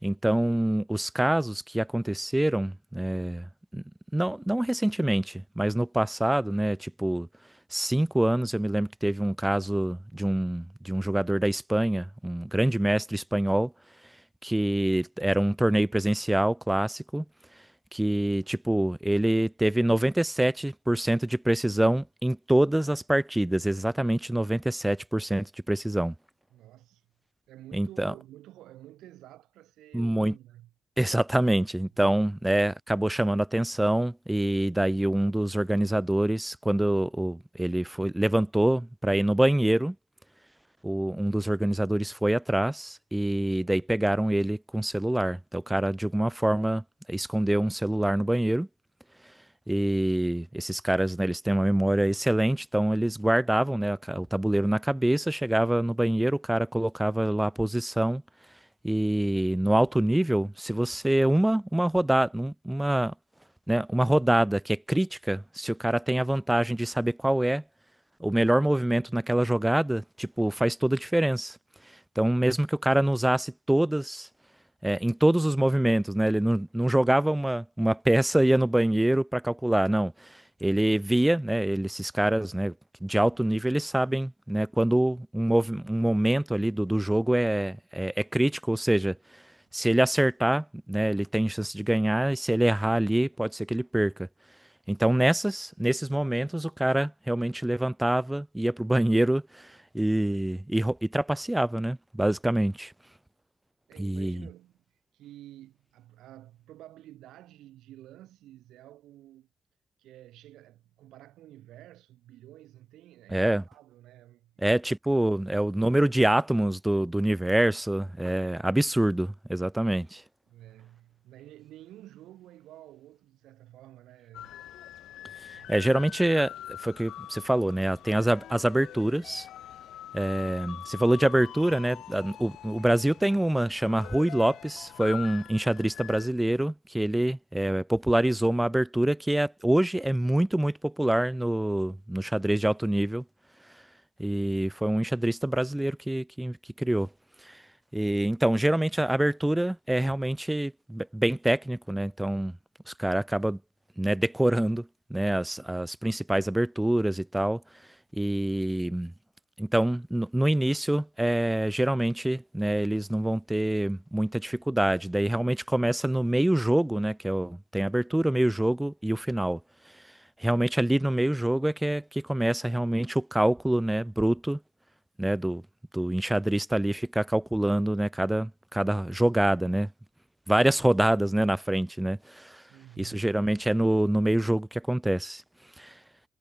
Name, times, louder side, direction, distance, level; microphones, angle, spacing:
voice 1, 0.0-3.5 3.7-3.8 4.1-7.3 7.7-13.7 14.4-17.2 17.9-26.1 27.7-28.1 29.9-30.3 31.0-40.0 40.8-48.7 49.7-58.2 58.8-63.1 63.7-67.6 68.2-71.6 72.2-74.3 74.8-80.3 80.6-82.7 83.0-89.2 89.7-94.3 94.9-99.7 99.9-102.9 104.0-104.5 113.3-113.6 114.6-120.2 125.5-129.5 130.1-143.2 144.2-147.1 147.5-147.6 147.9-152.5 152.9-153.6 154.0-157.6 158.2-159.1 159.6-169.6 170.4-174.6 175.2-175.6 175.9-179.9 180.5-182.6 183.0-185.4 185.8-185.9, right 1 dB, 5° right, 0.3 m, -25 dB
voice 2, 26.5-27.1 27.5-30.7 103.9-109.5 110.0-114.7 120.5-124.7 125.5-126.0 182.7-183.3, right 14 dB, 85° right, 2.0 m, -51 dB
sound 1, 124.3-136.3, left 12 dB, 75° left, 0.5 m, -44 dB
cardioid pair, 105°, 0 cm